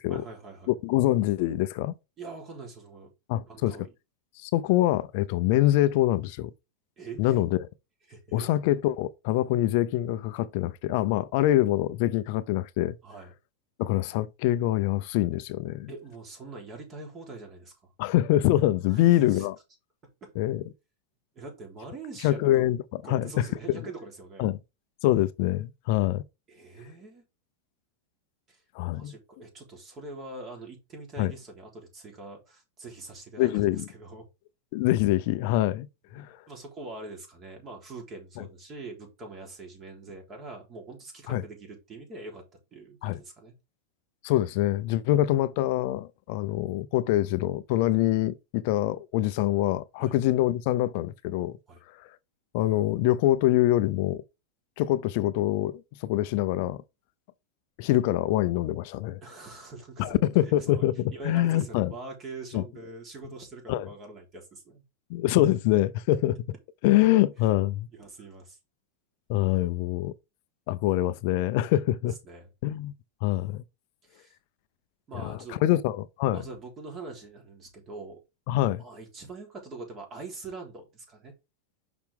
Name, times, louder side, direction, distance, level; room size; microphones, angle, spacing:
voice 1, 0.1-0.7 2.2-3.1 3.5-3.9 7.0-7.4 8.1-8.5 13.0-13.3 15.9-17.7 18.9-19.5 20.2-20.3 21.4-22.6 23.0-24.5 26.5-27.2 28.5-28.6 28.9-34.3 36.2-42.4 42.7-43.5 50.0-50.2 51.7-51.8 59.2-60.8 61.1-64.8 67.9-68.6 72.3-72.5 74.0-74.4 75.1-75.8 76.3-78.2 78.8-81.4, right 3 dB, 30° right, 3.6 m, -43 dB
voice 2, 0.7-1.9 3.3-3.8 4.4-6.5 7.2-7.7 8.3-13.0 13.8-15.9 18.0-19.6 20.4-20.6 22.2-22.8 23.1-23.8 24.4-24.6 25.0-26.2 28.7-29.1 31.2-31.3 33.4-33.9 34.7-35.9 36.1-36.4 41.3-41.4 43.0-43.2 44.2-51.6 52.0-52.1 52.5-54.2 54.8-55.7 56.0-56.8 57.8-59.2 60.0-61.9 62.5-62.6 63.7-63.9 65.1-66.4 66.8-67.9 69.3-70.1 70.7-72.2 72.6-72.9 73.2-73.6 75.1-76.4 78.5-78.8, left 14 dB, 55° left, 0.6 m, -25 dB
5.9 x 5.9 x 3.5 m
supercardioid pair, 135°, 0 cm